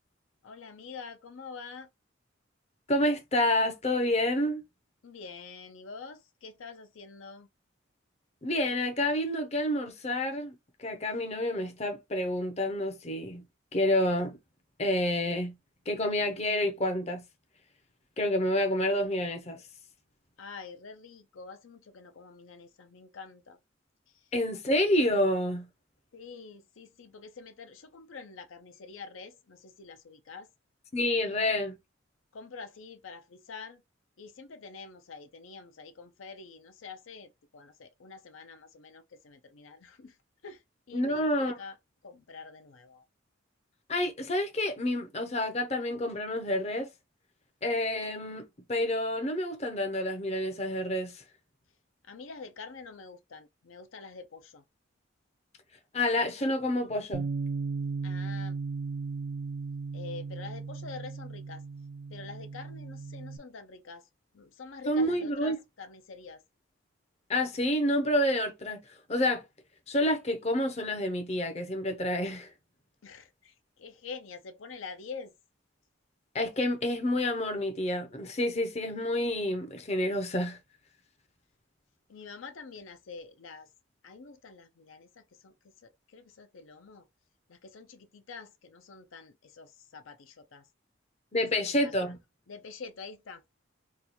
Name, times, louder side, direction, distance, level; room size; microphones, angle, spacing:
voice 1, 0.4-1.9 5.0-7.5 20.4-23.6 24.1-24.2 26.1-30.5 32.3-33.8 34.2-40.2 40.4-40.6 40.9-41.7 42.0-43.0 52.0-54.6 58.0-58.6 59.9-61.6 62.1-64.1 64.3-66.4 73.0-75.3 82.1-83.7 84.0-85.5 85.8-87.1 87.5-90.7 91.4-92.1 92.5-93.4, left 4 dB, 75° left, 0.6 m, -46 dB
voice 2, 2.9-4.6 8.4-13.4 13.7-14.4 14.8-15.5 15.9-17.2 18.2-19.6 24.3-25.7 30.9-31.8 40.9-41.6 43.9-46.9 47.6-51.2 55.9-57.3 64.9-65.6 67.3-68.8 69.1-69.4 69.9-72.5 76.3-80.6 91.3-92.2, left 1 dB, 30° left, 0.6 m, -28 dB
Bass guitar, 57.1-63.4, right 4 dB, 65° right, 0.3 m, -36 dB
3.0 x 2.2 x 4.1 m
head